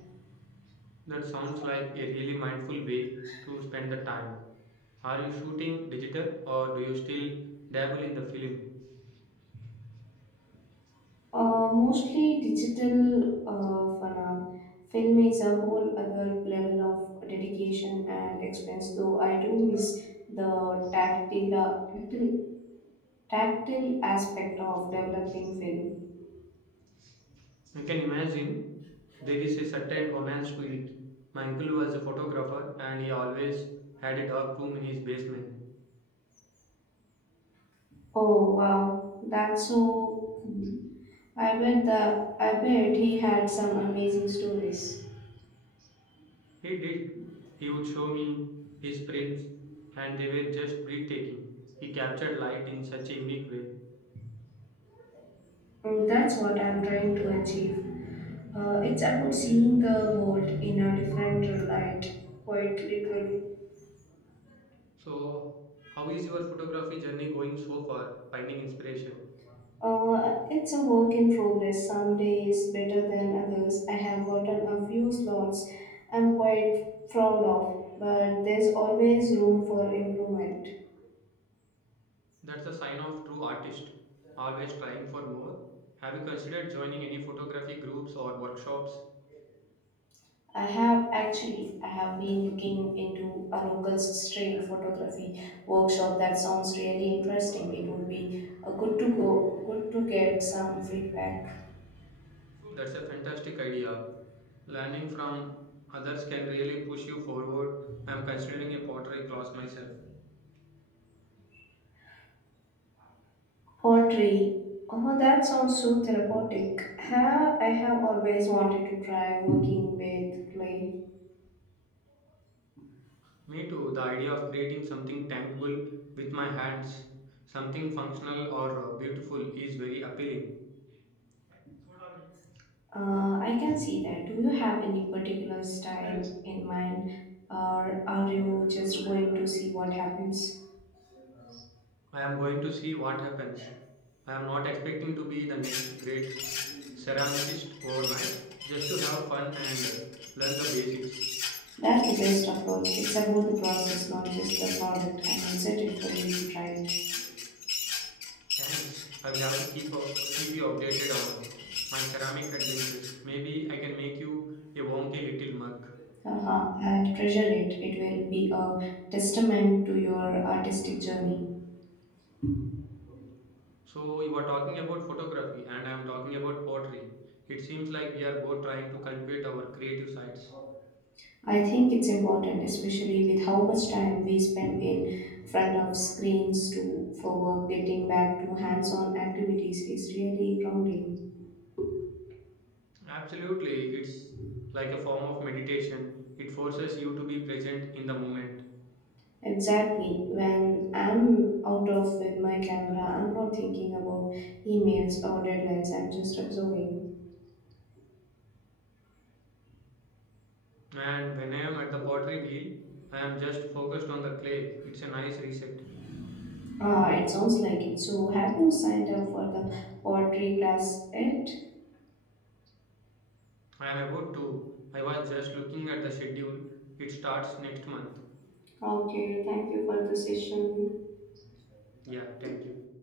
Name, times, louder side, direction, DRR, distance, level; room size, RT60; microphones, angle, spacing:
voice 1, 1.1-3.1 3.5-4.3 5.0-7.4 7.7-8.6 20.8-20.9 27.0-27.1 27.7-28.6 29.2-30.8 31.3-33.6 34.0-35.5 46.6-47.0 47.6-48.4 48.8-49.4 49.9-51.4 51.8-53.7 65.1-65.4 65.9-69.2 82.4-83.8 84.4-85.5 86.0-89.0 102.6-104.0 104.7-105.5 105.9-107.7 108.1-109.9 113.0-113.1 123.5-125.8 126.2-127.0 127.5-130.5 131.5-131.6 131.9-132.3 133.7-133.8 136.0-136.3 141.5-141.7 142.1-143.7 144.3-146.3 147.0-148.3 148.7-150.0 150.3-151.3 151.8-152.0 158.6-161.4 161.9-164.4 164.7-165.8 173.9-177.0 177.5-180.5 193.0-194.3 194.7-196.1 196.4-198.5 202.9-203.1 210.9-212.7 213.1-215.7 223.8-224.6 224.9-226.6 227.0-228.1 232.0-232.7, right 1 dB, 60° right, 1 dB, 0.7 m, -34 dB
voice 2, 11.3-14.4 14.9-22.3 23.3-25.9 26.2-26.3 29.1-29.3 38.1-38.9 39.2-40.2 40.4-40.8 41.4-45.1 49.7-49.9 55.0-55.2 55.8-62.2 62.5-63.4 65.2-65.3 65.8-66.0 69.8-76.7 77.1-80.6 84.2-84.4 90.5-101.6 112.1-112.2 113.8-114.5 114.9-116.7 117.0-120.8 132.9-137.2 137.5-140.5 141.1-141.5 143.6-143.7 146.7-147.1 151.8-156.8 160.2-160.4 165.9-171.4 172.4-172.6 173.1-173.3 180.5-180.7 181.2-191.1 191.8-191.9 194.4-194.5 199.4-207.0 215.8-221.5 228.8-230.9, equal, 10° left, -6 dB, 1.2 m, -28 dB
sound 1, 145.6-163.1, left 6 dB, 75° left, 0.5 m, -35 dB
5.0 x 2.4 x 2.8 m, 0.95 s
head